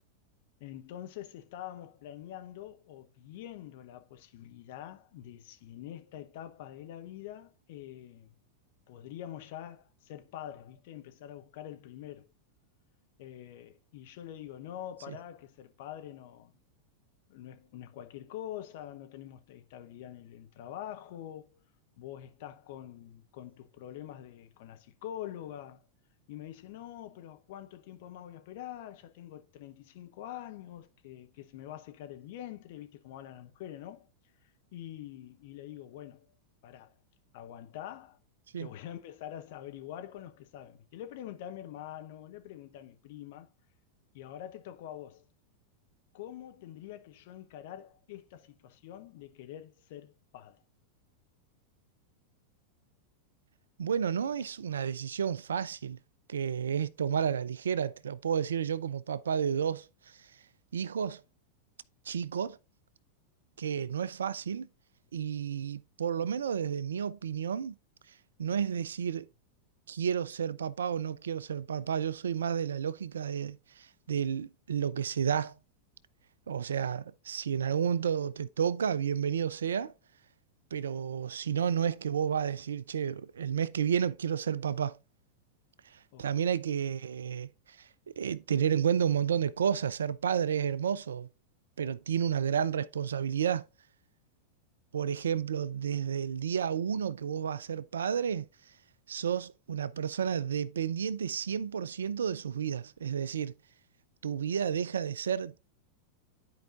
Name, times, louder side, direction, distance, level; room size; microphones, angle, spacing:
voice 1, 0.6-8.3 8.9-12.3 13.2-16.5 17.3-21.6 22.0-25.8 26.3-34.1 34.7-36.3 36.6-36.9 37.3-38.2 38.6-43.5 44.1-45.2 46.1-50.6 86.1-86.2, left 11 dB, 50° left, 0.8 m, -45 dB
voice 2, 53.8-56.0 56.3-59.8 60.7-61.2 62.1-62.6 63.6-64.7 65.1-67.7 68.4-69.3 69.9-75.5 76.5-79.9 80.7-85.0 86.2-87.5 88.1-91.3 91.8-93.6 94.9-98.5 99.1-103.5 104.2-105.7, right 8 dB, 65° right, 0.3 m, -31 dB
12.5 x 4.6 x 2.4 m
figure-of-eight pair, 90°, 0 cm